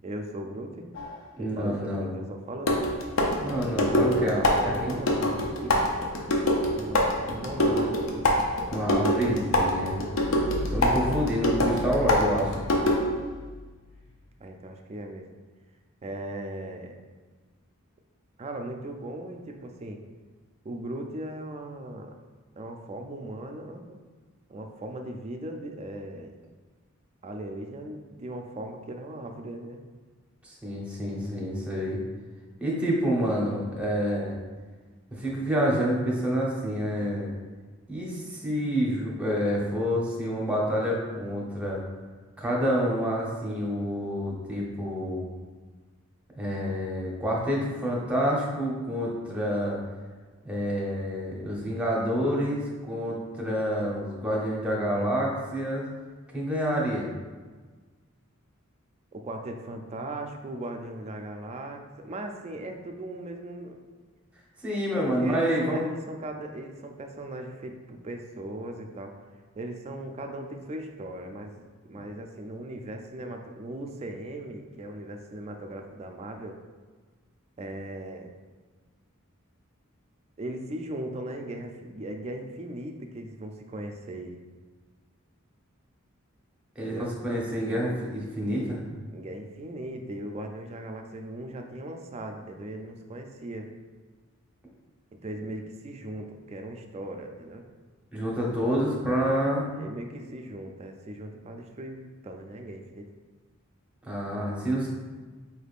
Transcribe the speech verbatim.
Eu sou o Groot? Não, não. não. Eu só falo? Não, não, qual que é? Uma vez. Tô confundindo com Star Wars, eu acho. Ah, então acho que é mesmo. É... Cara, muito bom e tipo assim, o Groot é uma, é uma forma humana, uma forma de vida de, é, alienígena de uma forma que ele é uma árvore, né? Sim, sim, sim, isso aí. E tipo, mano, é, eu fico viajando pensando assim, é, e se é, fosse uma batalha contra cada um assim, o tipo é, Quarteto Fantástico contra é, os Vingadores contra os Guardiões da Galáxia, quem ganharia? O Quarteto Fantástico, o Guardião da Galáxia. Mas assim, é tudo o mesmo. Sim, meu mano, mas Eles, vamos. eles são cada, eles são personagens feitos por pessoas e tal. Eles são, cada um tem sua história, mas, mas assim, no universo cinematográfico, no U C M, que é o universo cinematográfico da Marvel, é, eles se juntam, né, em Guerra, Fi- é Guerra Infinita que eles vão se conhecer. Eles vão se conhecer em Guerra Infinita? Em Guerra Infinita, e o Guardião da Galáxia um já tinha lançado, entendeu? E ele não se conhecia. Então eles meio que se juntam, porque era uma história, entendeu? Junta todos pra. Ele meio que se junta, é, se junta pra destruir Thanos, né? Guerra Infinita. Ah, se os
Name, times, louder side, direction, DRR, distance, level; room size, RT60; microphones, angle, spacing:
voice 1, 0.0-0.9 1.4-2.8 4.1-5.8 6.7-8.3 14.4-15.3 16.0-16.9 18.4-20.0 20.6-22.1 22.6-24.0 24.5-26.3 27.2-29.8 54.9-55.1 59.1-63.8 64.9-69.1 69.6-71.5 71.8-76.6 77.6-78.3 80.4-84.3 86.8-87.2 88.5-88.7 89.1-93.7 95.2-97.7 99.8-103.1, right 1 dB, 30° right, 4 dB, 0.3 m, -38 dB
sound 1, 1.0-1.2 2.7-13.3, left 1 dB, 65° left, 0.5 m, -25 dB
voice 2, 1.4-2.1 3.4-5.0 8.7-10.0 10.7-12.5 30.4-32.0 32.6-34.3 35.1-37.3 37.9-41.8 42.4-45.2 46.3-49.8 50.4-55.9 56.3-57.1 64.6-65.8 86.8-88.8 98.1-99.7 104.0-104.9, equal, 5° right, -4 dB, 0.7 m, -28 dB
sound 2, 9.7-14.2, left 2 dB, 30° left, 1.2 m, -37 dB
4.4 x 3.4 x 2.4 m, 1.4 s
head